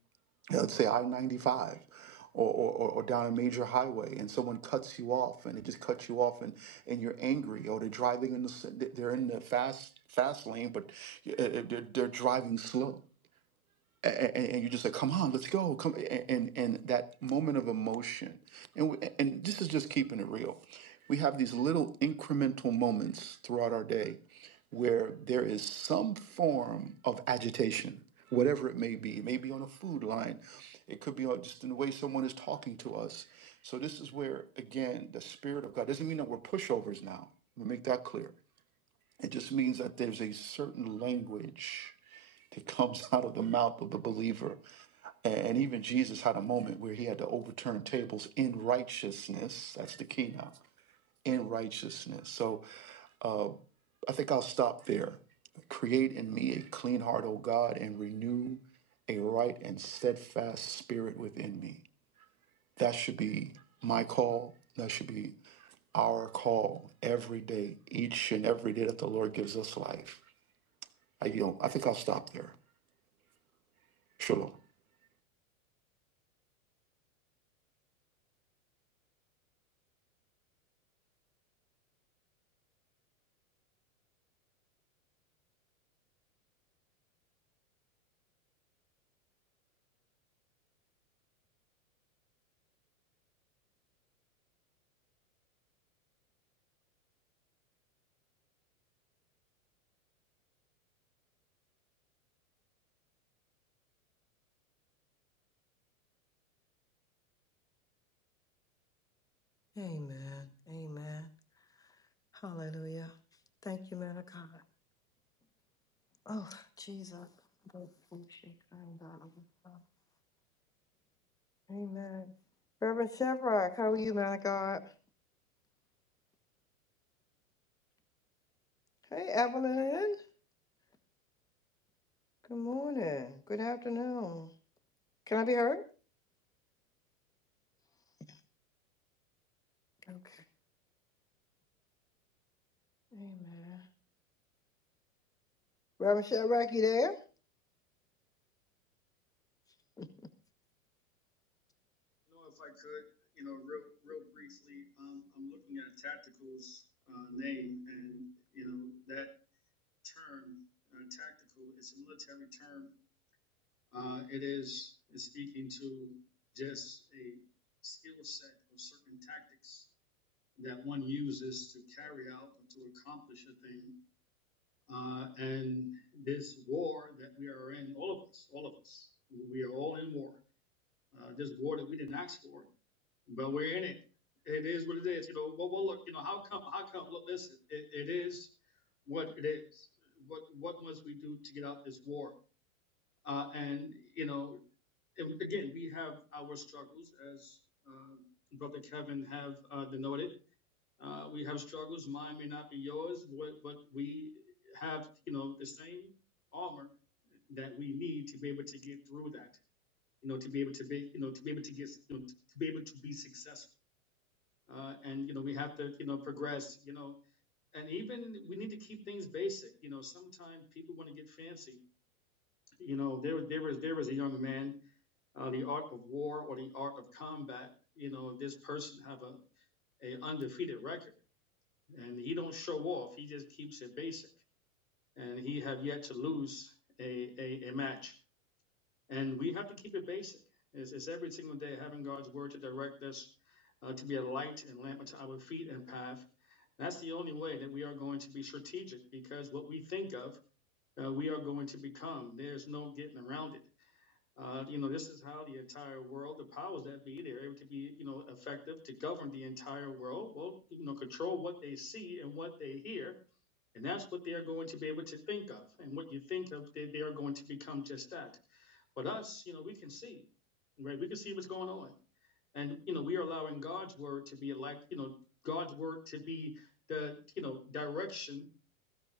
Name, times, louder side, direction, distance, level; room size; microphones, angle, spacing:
voice 1, 0.5-13.0 14.0-28.0 28.3-37.3 37.6-38.3 39.2-50.5 51.2-53.6 54.0-55.2 55.7-58.6 59.1-61.8 62.8-65.7 65.9-70.2 71.2-72.5 74.2-74.6, right 9 dB, 85° right, 1.2 m, -34 dB
voice 2, 109.8-111.3 112.4-113.1 113.6-114.6 116.3-117.3 117.7-119.3 119.6-119.8 121.7-122.3 122.8-124.8 129.1-130.2 132.5-134.5 135.3-135.8 140.1-140.4 143.1-143.8 146.0-147.2 150.0-150.1, left 3 dB, 10° left, 1.2 m, -35 dB
voice 3, 152.3-153.0 153.4-158.2 158.5-159.3 160.0-160.6 160.9-162.9 163.9-166.2 166.5-167.4 167.8-169.8 170.6-172.5 172.7-173.9 174.9-180.3 181.1-182.6 183.3-184.0 184.4-188.5 189.1-189.9 190.2-192.3 193.2-194.6 195.2-197.6 197.9-198.2 198.5-200.3 201.0-206.1 206.5-206.9 207.5-209.5 210.2-212.2 212.5-213.7 214.7-217.1 217.7-221.8 222.8-224.7 225.3-227.7 228.0-229.4 230.0-231.1 231.9-234.3 235.2-236.7 237.0-238.1 239.1-240.4 240.7-250.3 251.0-253.6 254.0-254.1 254.4-263.1 263.7-270.2 270.8-271.9 272.5-275.1 275.4-278.5, left 4 dB, 90° left, 3.9 m, -41 dB
20.5 x 16.0 x 2.5 m
hypercardioid pair, 110°, 43 cm